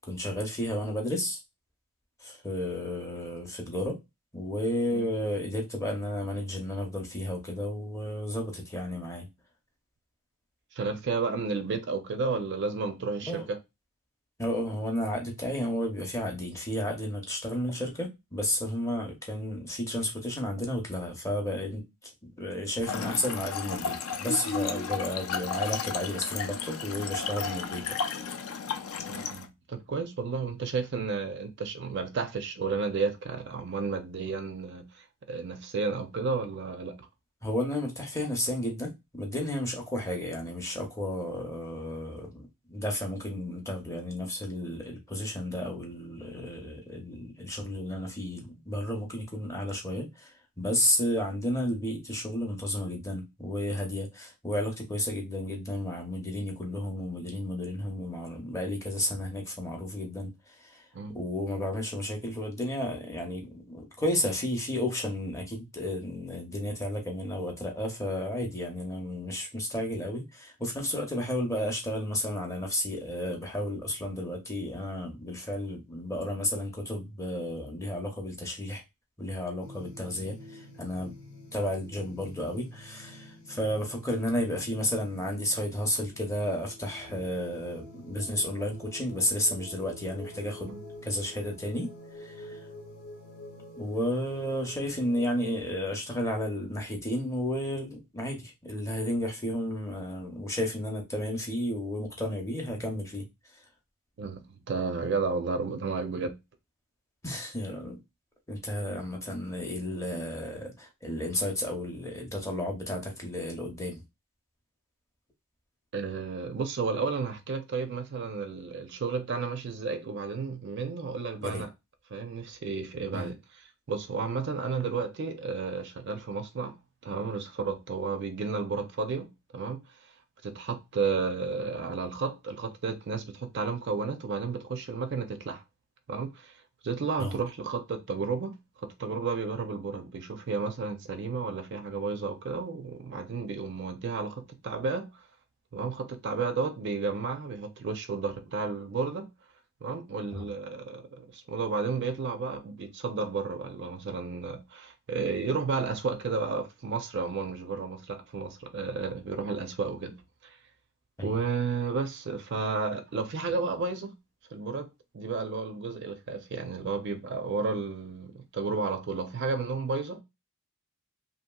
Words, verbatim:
كنت شغال فيها وانا بدرس في في تجارة، وقدرت بقى ان انا مانج ان انا افضل فيها وكده، وظبطت يعني معايا. شغال فيها بقى من البيت او كده ولا لازم تروح اه الشركة؟ هو هو انا العقد بتاعي هو بيبقى فيه عقدين، في عقد انك تشتغل من شركة، بس هما كان في ترانسبورتيشن عندنا واتلغى، فبقيت شايف ان احسن العقد من البيت، بس فببقى بيبقى معايا لابتوب عادي، بستلم لابتوب وبشتغل من البيت بقى. طب كويس والله. وانت شايف ان انت ش- مرتاح في الشغلانة ديت كعمال ماديا، آه، نفسيا او كده ولا لا؟ هو انا مرتاح فيها نفسيا جدا، ماديا هي مش اقوى حاجه، يعني مش اقوى آه، دافع ممكن تاخده، يعني نفس البوزيشن ده او ال- ال- الشغل اللي انا فيه بره ممكن يكون اعلى شويه، بس عندنا بيئه الشغل منتظمه جدا وهاديه، وعلاقتي كويسه جدا جدا مع مديريني كلهم ومديرين مديرينهم، ومع بقالي كذا سنه هناك فمعروف جدا، مم. وما بعملش مشاكل، والدنيا يعني كويسة، في في اوبشن اكيد إن الدنيا تعلى كمان او اترقى، فعادي يعني انا مش مستعجل قوي. وفي نفس الوقت بحاول بقى اشتغل مثلا على نفسي، أه بحاول اصلا دلوقتي انا بالفعل بقرا مثلا كتب أه ليها علاقة بالتشريح وليها علاقة بالتغذية. انا تبع الجيم برضو قوي، فبفكر ان انا يبقى في مثلا عندي سايد هاسل كده، افتح بزنس اونلاين كوتشنج، بس لسه مش دلوقتي، يعني محتاج اخد كذا شهادة تاني، وشايف ان يعني اشتغل على الناحيتين وعادي اللي هتنجح فيهم، آه، وشايف ان انا تمام فيه ومقتنع بيه هكمل فيه. انت جدع والله، ربنا معاك بجد. انت عامة ايه الانسايتس او التطلعات بتاعتك ل- لقدام؟ أه بص، هو الاول انا هحكي لك طيب مثلا ال- الشغل بتاعنا ماشي ازاي، وبعدين منه هقول لك بقى وريني. انا فاهم نفسي في ايه مم. بعدين. بص، هو عامه انا دلوقتي أه شغال في مصنع تمام رصفارات. هو بيجي لنا البورات فاضيه تمام، بتتحط أه على الخط. الخط ده الناس بتحط عليه مكونات وبعدين بتخش المكنه تتلحم تمام. بتطلع اه. تروح لخط التجربة. خط التجربة ده بيجرب البورات، بيشوف هي مثلا سليمة ولا فيها حاجة بايظة أو كده، وبعدين بيقوم موديها على خط التعبئة. تمام. خط التعبئة دوت بيجمعها، بيحط الوش والظهر بتاع البوردة. تمام. اه. وال اسمه ده، وبعدين بيطلع بقى بيتصدر بره بقى، اللي هو مثلا آه، يروح بقى الأسواق كده بقى في مصر عموما، مش بره مصر، لأ في مصر، آه، بيروح الأسواق وكده. ايوه. وبس. فلو في حاجة بقى بايظة في البورات دي بقى، اللي هو الجزء الخافي يعني، اللي هو بيبقى ورا التجربة على طول، لو في حاجة منهم بايظة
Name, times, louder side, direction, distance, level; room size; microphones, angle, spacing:
voice 1, 0.0-1.4 2.2-4.0 4.3-9.3 13.2-13.4 14.4-22.1 22.4-28.0 37.4-78.8 79.2-81.1 81.5-90.7 91.0-92.7 93.8-103.6 107.2-108.0 108.5-114.0 121.4-121.6 123.1-123.3 137.2-137.4 150.3-150.5 161.2-161.4, left 1 dB, 15° left, 0.6 m, -32 dB
voice 2, 10.7-13.6 29.1-37.1 60.9-61.2 90.7-90.8 104.2-106.3 115.9-121.7 122.1-123.4 123.9-126.8 127.0-130.1 130.4-135.6 136.1-138.6 138.8-145.3 145.7-149.3 149.8-160.2 160.4-160.6 161.2-164.1 164.5-170.2, right 4 dB, 50° right, 0.4 m, -32 dB
Trickle dribble / Fill (with liquid), 22.8-29.5, left 5 dB, 70° left, 0.4 m, -33 dB
sound 1, 79.6-95.7, left 1 dB, 85° left, 1.1 m, -48 dB
2.8 x 2.7 x 2.2 m
head